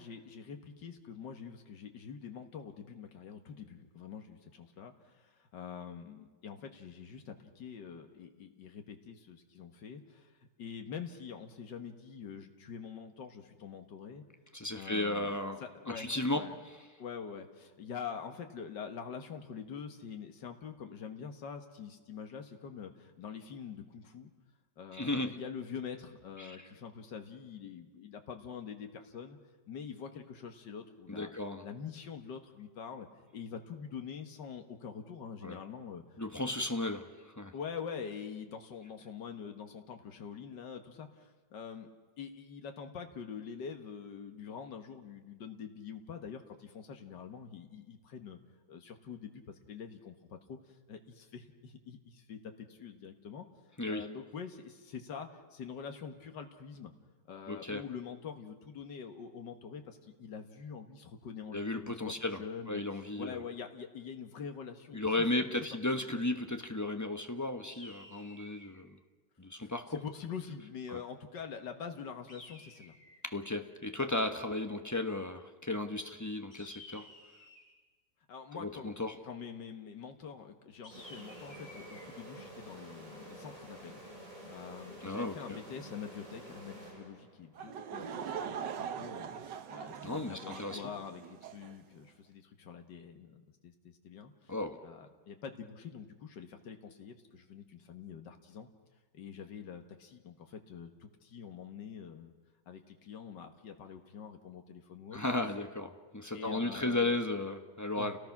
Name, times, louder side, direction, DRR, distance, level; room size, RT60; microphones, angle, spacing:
voice 1, 0.0-14.2 14.7-15.3 15.6-16.6 17.0-24.3 24.8-29.4 29.7-31.3 31.6-33.1 33.3-36.0 36.3-36.6 37.5-41.9 42.2-48.4 48.7-53.5 53.9-56.9 57.3-62.8 63.2-65.5 69.6-72.9 78.3-89.3 89.7-94.5 94.8-98.7 99.1-102.3 102.7-105.2 106.3-107.2 108.0-108.1, left 6 dB, 85° left, 5 dB, 2.1 m, -45 dB
voice 2, 14.5-15.6 16.0-16.5 24.9-25.4 26.4-26.6 31.1-31.7 35.4-35.6 36.2-37.5 53.8-54.1 57.5-57.8 61.5-62.4 62.7-63.4 64.9-69.0 69.4-70.0 70.9-71.0 73.2-77.1 78.5-79.2 85.0-85.6 90.0-90.8 94.5-94.8 105.1-108.2, left 2 dB, 15° left, 6 dB, 0.9 m, -35 dB
sound 1, 67.7-68.8 72.3-73.3 76.5-77.8 80.8-82.1, left 2 dB, 60° left, 5.4 m, -53 dB
sound 2, 80.9-87.6, right 1 dB, 50° right, 5.4 m, -49 dB
Laughter / Crowd, 87.5-91.8, right 7 dB, 85° right, 1.6 m, -42 dB
30.0 x 18.0 x 6.0 m, 1.3 s
omnidirectional pair, 1.8 m